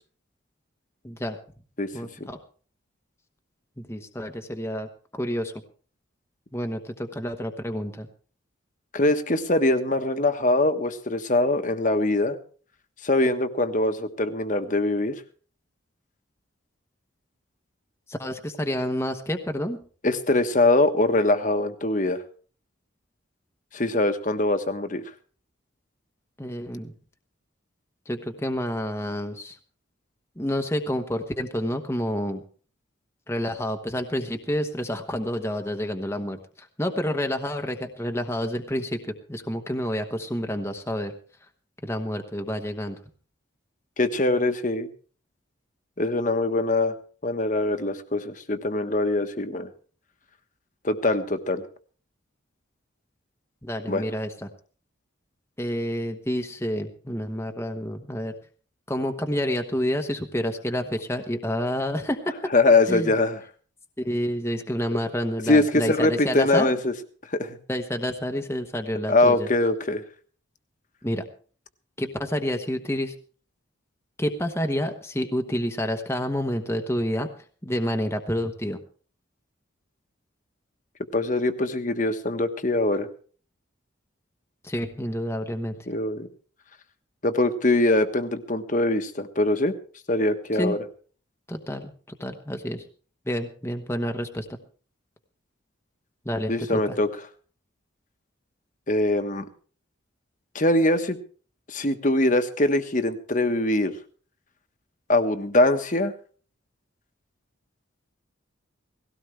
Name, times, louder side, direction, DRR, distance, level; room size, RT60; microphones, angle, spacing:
voice 1, 1.0-1.4 1.9-2.4 3.8-4.9 5.1-5.5 6.5-8.1 18.1-19.8 26.4-26.9 28.1-29.6 30.4-32.4 33.3-41.1 41.8-43.0 53.6-54.5 55.6-58.3 58.9-62.4 62.7-63.2 64.0-66.7 67.7-69.5 71.0-71.2 72.0-73.1 74.2-77.3 77.6-78.8 84.6-85.7 90.5-90.8 91.5-92.8 93.3-94.5 96.2-96.8, equal, 15° left, 5 dB, 1.1 m, -29 dB
voice 2, 8.9-12.4 13.0-15.1 20.0-22.2 23.7-25.0 44.0-44.9 46.0-46.9 47.2-49.7 50.8-51.6 53.9-54.0 62.5-63.4 65.5-66.9 67.3-67.6 69.1-70.0 81.1-83.1 85.9-86.3 87.2-89.7 90.1-90.8 96.5-97.1 98.9-99.5 100.5-101.2 101.7-103.9 105.1-106.1, left 2 dB, 40° left, 8 dB, 1.3 m, -22 dB
18.5 x 16.5 x 3.3 m, 0.41 s
head